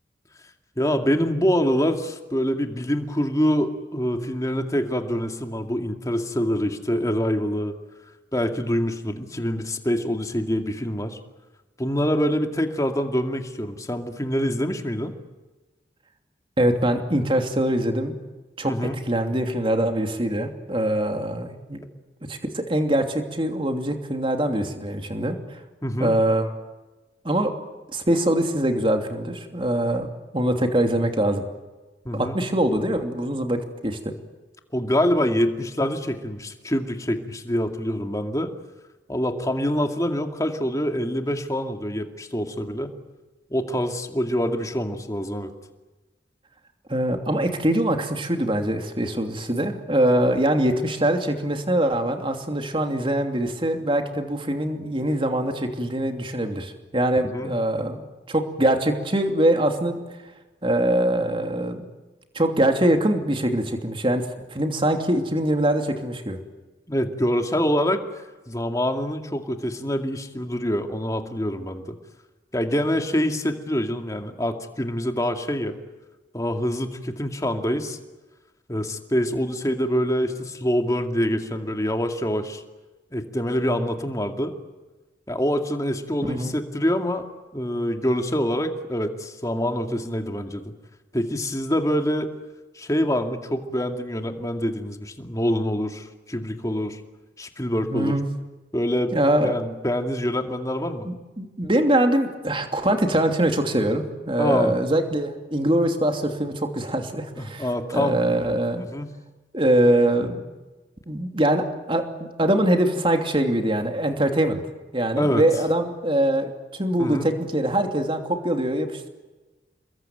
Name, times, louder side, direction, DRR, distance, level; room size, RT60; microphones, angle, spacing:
voice 1, 0.8-7.8 8.3-11.2 11.8-15.1 18.7-19.0 25.8-26.1 32.0-32.4 34.7-38.5 39.1-42.9 43.5-45.5 57.2-57.5 66.9-68.0 68.5-72.0 72.5-75.8 76.3-78.0 78.7-82.6 83.1-84.5 85.3-87.3 87.5-90.7 91.1-92.3 92.8-97.0 97.4-98.1 98.7-99.1 99.4-101.1 104.4-104.8 107.3-108.2 108.8-109.1 115.2-115.4 117.0-117.3, equal, 20° left, 5 dB, 2.3 m, -25 dB
voice 2, 16.6-18.1 18.6-18.7 19.1-21.9 22.3-25.6 26.0-26.5 27.2-27.5 27.9-30.1 30.3-31.5 32.1-33.6 33.8-34.0 46.9-60.0 60.6-61.9 62.3-66.4 86.2-86.5 97.9-98.3 99.1-99.6 101.0-107.7 107.9-108.8 109.5-110.4 111.1-114.6 114.9-119.1, right 1 dB, 30° right, 5 dB, 2.9 m, -23 dB
29.5 x 22.0 x 9.2 m, 1.2 s
head